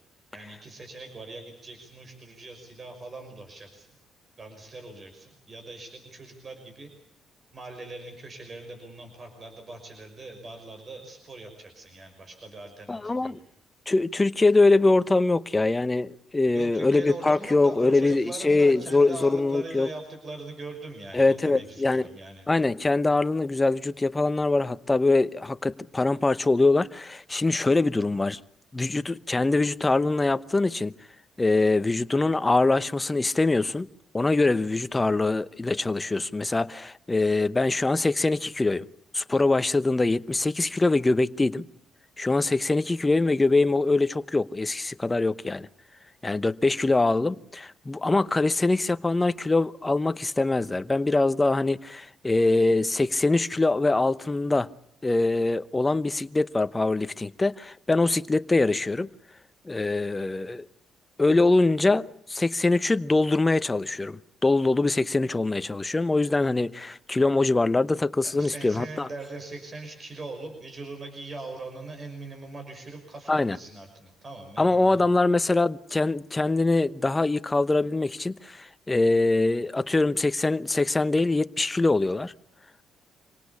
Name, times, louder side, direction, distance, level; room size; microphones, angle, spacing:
voice 1, 0.3-3.9 4.4-6.9 7.5-13.4 16.5-22.5 68.2-75.0, right 2 dB, 35° right, 5.9 m, -41 dB
voice 2, 12.9-13.4 13.9-19.9 21.1-22.1 22.5-28.4 28.7-30.9 31.4-33.9 34.1-38.9 39.1-41.6 42.2-45.7 46.2-54.7 55.0-59.1 59.6-60.6 61.2-69.1 73.3-73.6 74.6-82.3, left 2 dB, 20° left, 0.9 m, -23 dB
26.5 x 18.5 x 8.4 m
cardioid pair, 90°, 0 cm